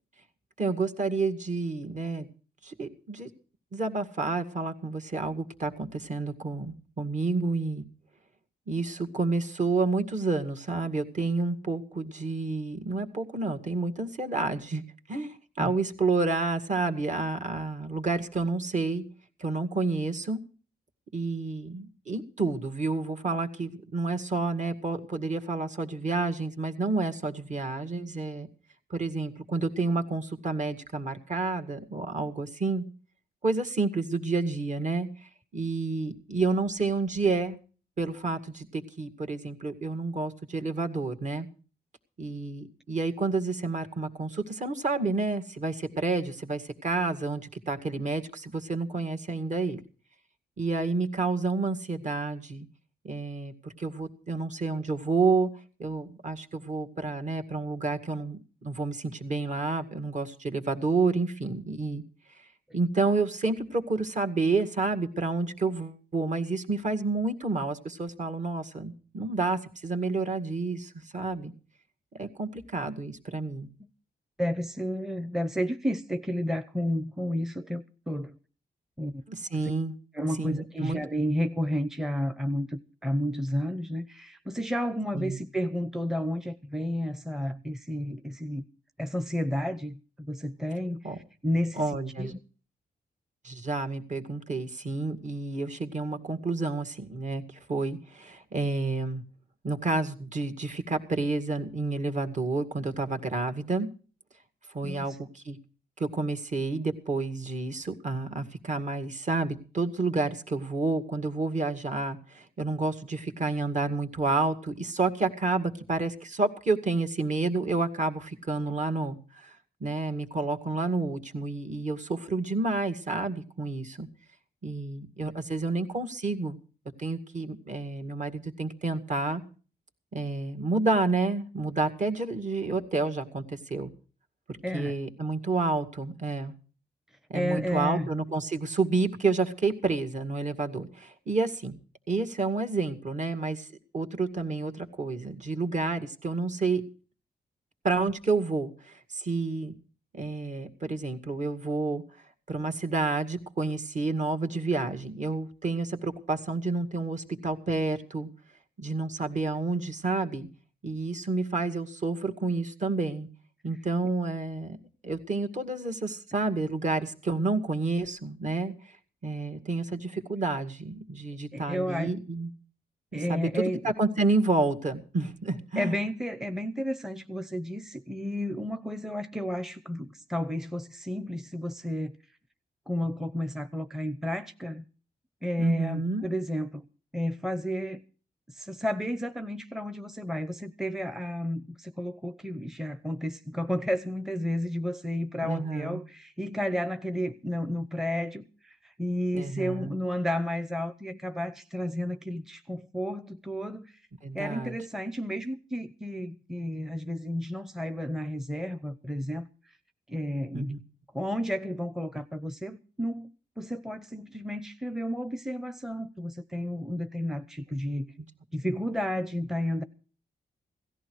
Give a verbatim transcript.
Então eu gostaria de, né, de de desabafar, falar com você algo que está acontecendo com comigo e isso começou há muitos anos, sabe. Eu tenho um pouco de não é pouco não, eu tenho muita ansiedade ao explorar, sabe, a a lugares que eu não sei, que eu não conheço, e em tudo, viu. Vou falar que não é só, né, po poderia falar só de viagens, mas não é só de viagens, é, por exemplo, quando eu tenho uma consulta médica marcada ou algo assim, coisa simples do dia a dia, né, e e eu não sei onde é, pelo fato de ter que, por exemplo, eu eu não gosto de elevador, né, e e aí quando às vezes você marca uma consulta, você não sabe, né, se vai ser prédio, se vai ser casa, onde que está aquele médico, se você não conhece ainda ele. E aí me causa uma ansiedade, eh, porque eu vou eu não sei aonde eu vou, eu acho que eu vou para, né, para um lugar que eu não não vou me sentir bem lá, eu não gosto de elevador, enfim, e então eu sempre procuro saber, sabe, para onde que eu vou, mas isso me faz muito mal. As pessoas falam: "Nossa, não dá, você precisa melhorar disso", sabe. É complicado isso para mim. Deve ser deve ser difícil ter que lidar com com isso o tempo todo. Eh, você Sim, é uma coisa sim, que é já muito. vem recorrente há há muito há muitos anos, né. Você já alguma vez Sim. se perguntou da onde é que vem essa esse esse essa ansiedade que você tem, Ó, nesse olha, sentido? já me perguntei sim, e eu cheguei a uma conclusão, assim, né, que foi, eh, no caso de de ficar presa em elevador quando eu estava grávida, foi Nossa, algo que que eu comecei depois disso a a ficar mais, sabe, todos os lugares que eu vou, quando eu vou viajar, eu não gosto de ficar em andar muito alto, e só que acaba que parece que só porque eu tenho esse medo, eu acabo ficando lá no, né, me colocam lá no último e e eu sofro demais, sabe, com isso. E eu às vezes eu nem consigo, eu tenho que, eh, meu marido tem que tentar, eh, mudar, né, mudar até de de hotel já aconteceu, é, porque é muito alto. É. É é muito alto, é eu não consigo subir, porque eu já fiquei presa no elevador. E assim, esse é um exemplo, né, mas outro também outra coisa, de lugares que eu não sei para onde que eu vou? Se, eh, por exemplo, eu vou para uma cidade conhecer nova de viagem, eu tenho essa preocupação de não ter um hospital perto, de não saber aonde, sabe? E isso me faz eu sofro com isso também. Então, eh, eu tenho todas essas, sabe, lugares que eu não conheço, né, eh, eu tenho essa dificuldade de de estar eu a ali e e saber tudo que é está é acontecendo em volta. é bem inte é bem interessante o que você disse, e uma coisa eu acho que eu acho que talvez fosse simples se você como começar a colocar em prática, é, por Uhum. exemplo, eh, fazer sa saber exatamente para onde você vai. Você teve a a você colocou que já acontece que acontece muitas vezes de você ir para hotel Aham. e calhar naquele no no prédio e ser um Aham. no andar mais alto e acabar te trazendo aquele desconforto todo. Era Verdade. interessante, mesmo que que que às vezes a gente não saiba na reserva, por exemplo, eh, Uhum. onde é que eles vão colocar para você, não você pode simplesmente escrever uma observação, que você tem um um determinado tipo de dificuldade em estar em andar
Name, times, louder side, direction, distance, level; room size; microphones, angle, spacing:
voice 1, 0.6-2.3 2.6-3.3 3.7-7.9 8.7-14.8 15.1-19.0 19.4-20.4 21.1-28.5 28.9-32.9 33.4-35.1 35.5-37.6 38.0-41.5 42.2-49.8 50.6-52.7 53.0-55.5 55.8-62.0 62.7-71.5 72.2-73.7 79.3-79.9 80.4-81.0 85.1-85.4 91.0-91.2 91.8-92.3 93.4-97.4 97.7-99.2 99.6-103.9 104.7-105.6 106.0-119.6 119.8-124.1 124.6-126.6 127.0-129.4 130.1-133.9 134.7-136.5 137.3-141.8 142.1-143.7 143.9-146.8 147.8-149.7 150.1-152.0 152.5-158.3 158.8-160.5 160.8-163.3 163.6-164.8 165.0-168.7 169.2-172.5 173.3-175.9 185.6-186.3 195.4-196.0 199.3-199.9 204.2-204.8 210.5-210.8, right 3 dB, 45° right, 2.1 m, -29 dB
voice 2, 74.4-78.3 79.0-79.2 80.1-88.6 89.0-91.2 91.4-91.8 92.2-92.4 104.8-105.2 134.6-134.9 137.3-138.1 171.5-172.2 173.1-173.9 175.8-182.2 182.9-184.8 185.4-186.8 187.1-188.0 188.5-203.9 204.3-209.5 210.1-210.8 211.1-213.3 213.6-218.1 218.5-219.8, equal, 5° right, 0.8 m, -32 dB
17.5 x 14.0 x 4.8 m
wide cardioid pair, 120°, 17 cm